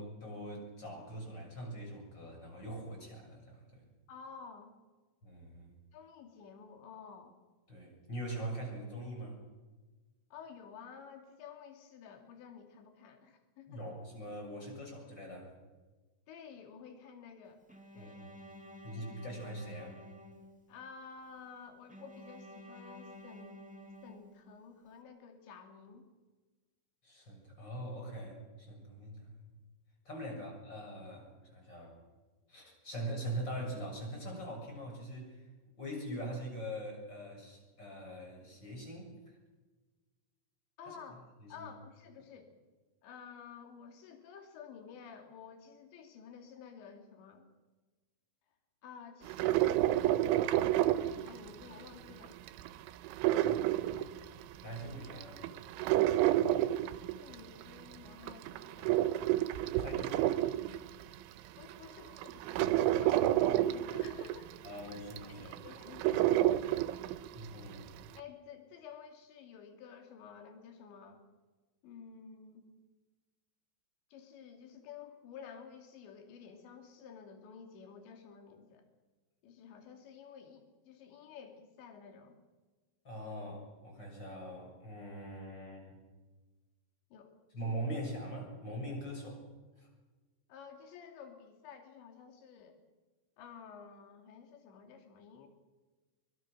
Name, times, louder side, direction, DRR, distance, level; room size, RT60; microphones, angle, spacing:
voice 1, 0.0-3.9 5.2-5.7 7.7-9.4 13.7-15.5 18.0-18.4 18.8-20.0 27.0-29.5 30.1-32.0 32.5-35.4 35.8-39.4 40.9-41.0 41.4-41.7 53.5-54.2 54.6-55.5 59.8-60.4 60.7-60.8 64.6-65.6 67.3-67.9 83.0-86.0 87.5-89.4 89.8-89.9, right 1 dB, 25° left, 1 dB, 7.3 m, -42 dB
voice 2, 4.1-4.7 5.9-7.4 10.3-13.8 16.3-17.6 17.9-18.2 20.7-23.6 24.0-26.1 30.3-30.4 40.8-41.2 41.5-42.5 43.0-47.5 48.8-50.3 50.5-52.4 56.8-56.9 57.2-59.1 61.6-62.6 63.0-64.9 65.3-67.0 68.2-71.2 71.8-72.7 74.1-78.9 79.4-82.4 87.1-87.4 90.5-92.8 93.4-95.5, left 6 dB, 75° left, 4 dB, 4.8 m, -52 dB
Bowed string instrument, 17.7-20.9 21.9-24.8, equal, 10° right, 0.4 m, -52 dB
sound 1, 49.3-51.9 52.2-54.6 55.0-57.6 58.1-61.2 61.7-61.8 62.2-67.4 67.7-67.8, right 14 dB, 90° right, 3.3 m, -29 dB
25.0 x 23.5 x 6.2 m, 1.3 s
omnidirectional pair, 5.3 m